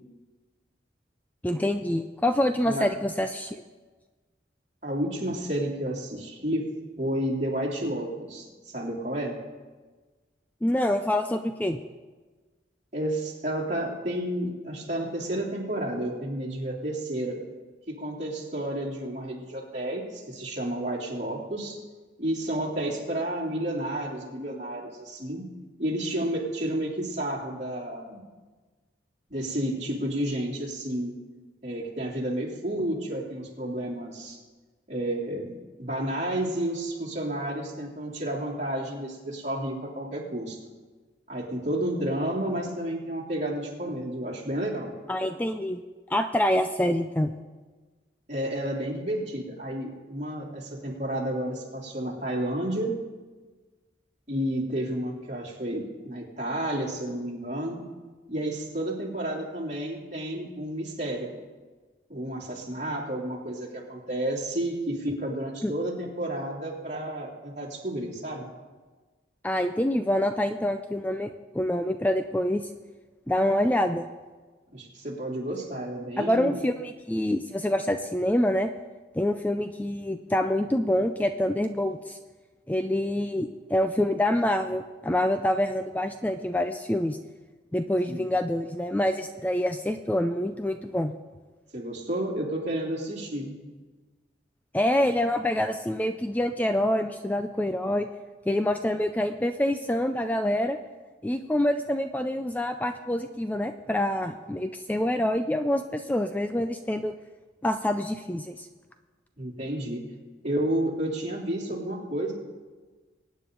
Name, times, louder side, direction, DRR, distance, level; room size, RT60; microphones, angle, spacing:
voice 1, 1.4-3.6 10.6-11.8 45.1-45.8 46.1-47.3 65.6-65.7 69.4-71.3 71.5-72.7 73.3-74.0 76.2-78.7 79.1-82.2 82.7-87.2 87.7-91.1 94.7-98.1 98.5-100.8 101.2-107.1 107.6-108.7, left 1 dB, 10° left, 7 dB, 0.4 m, -26 dB
voice 2, 4.8-6.7 7.0-9.3 12.9-17.4 17.9-21.8 22.2-25.4 25.8-28.2 29.3-31.2 31.6-34.4 34.9-40.6 41.3-44.9 48.3-53.0 54.3-57.8 58.3-61.3 62.1-68.5 74.7-76.6 88.1-88.3 91.7-93.6 109.4-110.0 110.4-112.3, right 1 dB, 40° right, -4 dB, 3.1 m, -31 dB
23.0 x 9.3 x 3.8 m, 1.3 s
head